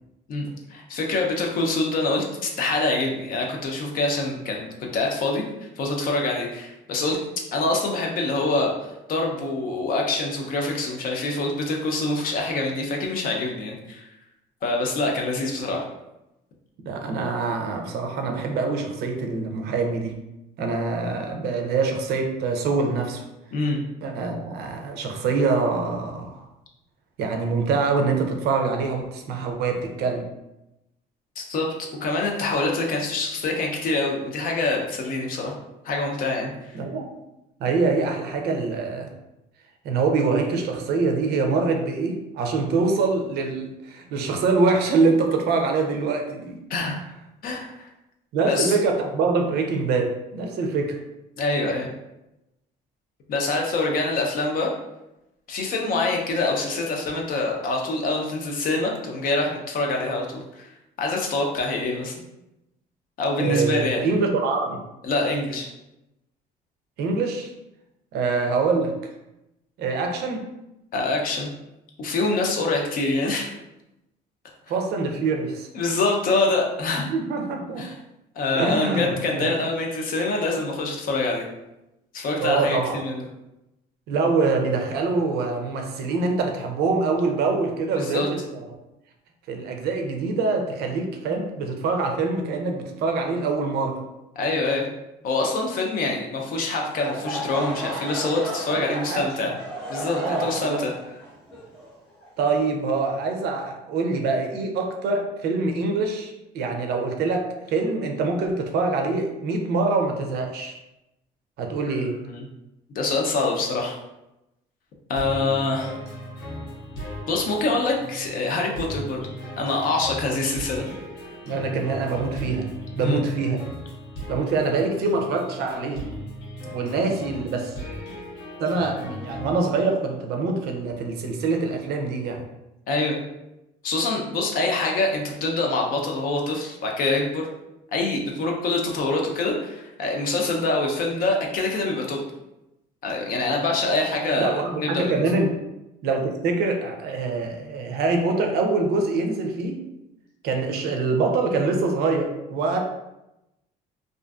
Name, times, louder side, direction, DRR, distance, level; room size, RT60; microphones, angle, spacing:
voice 1, 0.3-4.7 4.9-5.4 5.8-7.2 7.5-8.7 9.1-14.1 14.6-15.8 23.5-23.8 31.4-31.7 32.0-35.5 35.8-36.8 46.7-47.0 47.4-47.9 48.4-48.8 51.4-51.9 53.3-54.7 55.5-60.7 61.0-62.1 63.2-64.1 65.0-65.7 70.9-71.5 72.0-73.5 75.7-77.1 77.8-77.9 78.4-81.4 82.1-83.3 87.9-88.3 94.4-94.8 95.2-99.5 99.9-100.9 111.9-112.5 112.9-114.0 115.1-115.9 117.3-120.8 123.0-123.2 132.9-133.2 133.8-137.5 137.9-142.2 143.0-145.2, left 2 dB, 60° left, 0 dB, 0.6 m, -25 dB
voice 2, 16.9-20.1 20.6-23.2 24.0-26.5 27.2-30.2 36.7-37.2 37.6-39.1 39.8-46.6 48.3-51.0 63.4-64.8 67.0-67.5 68.1-68.9 69.8-70.4 74.7-75.7 76.9-77.9 78.5-79.6 82.4-83.0 84.1-88.6 89.5-94.0 98.7-99.2 100.2-100.8 102.4-110.7 111.6-112.1 121.4-122.7 122.9-123.6 124.3-126.0 126.7-127.7 128.6-132.4 144.4-145.6 146.0-149.8 150.4-152.8, right 4 dB, 70° right, 3 dB, 0.5 m, -24 dB
Laughter / Crowd, 96.8-102.8, equal, 5° left, 0.8 m, -34 dB
sound 1, 115.2-129.6, equal, 85° left, 0.9 m, -37 dB
2.5 x 2.5 x 2.3 m, 0.92 s
cardioid pair, 110°, 17 cm